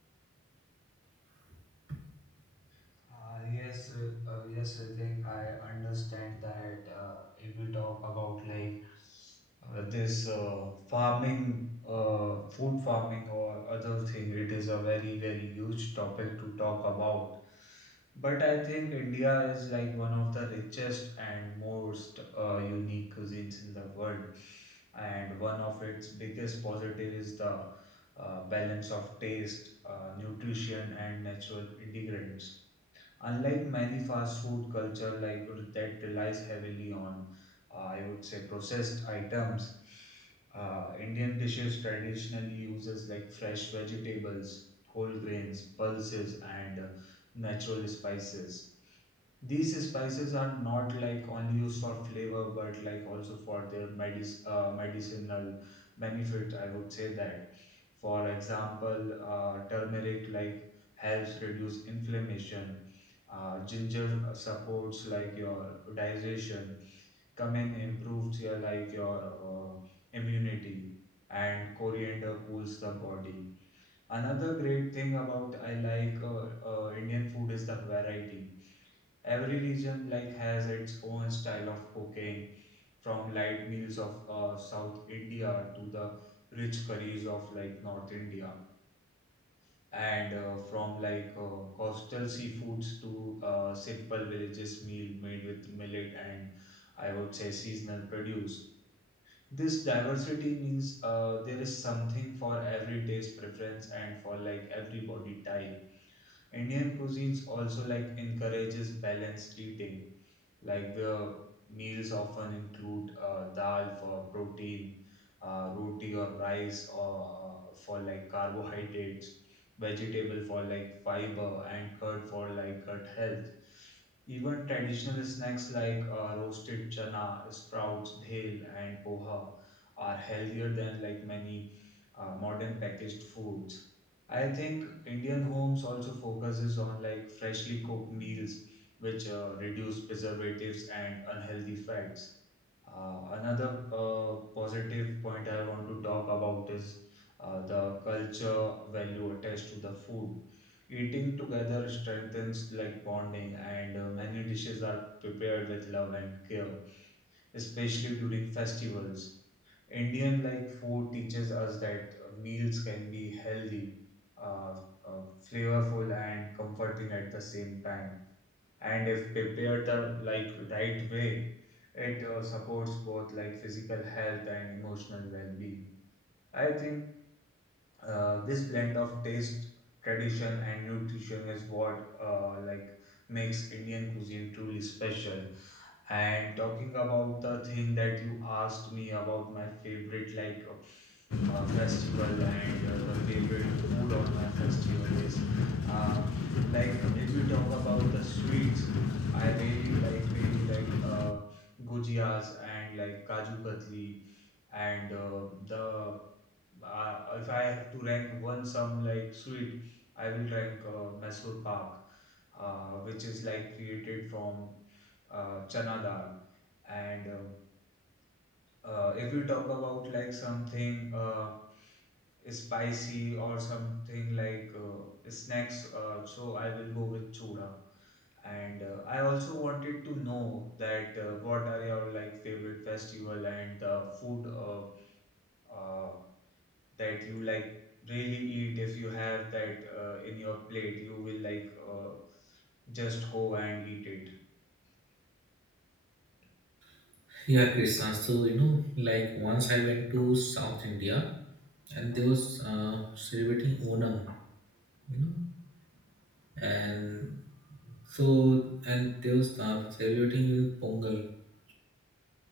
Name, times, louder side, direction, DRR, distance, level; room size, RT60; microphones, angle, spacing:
voice 1, 3.1-9.3 9.6-29.6 29.8-32.5 32.9-44.6 44.9-48.6 48.9-49.0 49.4-60.5 61.0-67.0 67.4-69.7 70.1-70.9 71.3-73.4 73.7-78.8 79.2-82.7 83.0-86.1 86.5-88.5 89.9-98.6 99.5-105.7 106.2-110.0 110.6-111.4 111.7-114.9 115.4-119.3 119.8-124.0 124.3-133.8 134.3-142.3 142.8-150.4 150.6-157.1 157.5-159.3 159.9-163.9 164.4-168.1 168.8-171.4 171.9-175.8 176.5-177.1 178.0-179.5 180.0-191.2 191.4-204.4 204.7-206.2 206.7-216.3 216.8-217.5 218.8-222.0 222.4-227.7 228.0-234.9 235.7-236.2 237.0-237.6 238.0-242.2 242.9-244.3, left 1 dB, 35° left, -1 dB, 2.3 m, -36 dB
sound 1, 191.3-201.3, left 4 dB, 90° left, 0.4 m, -31 dB
voice 2, 247.3-251.3 251.9-254.3 255.1-255.4 256.6-257.4 258.1-261.2, right 1 dB, 65° right, -3 dB, 2.9 m, -29 dB
10.5 x 8.2 x 3.3 m, 0.75 s
head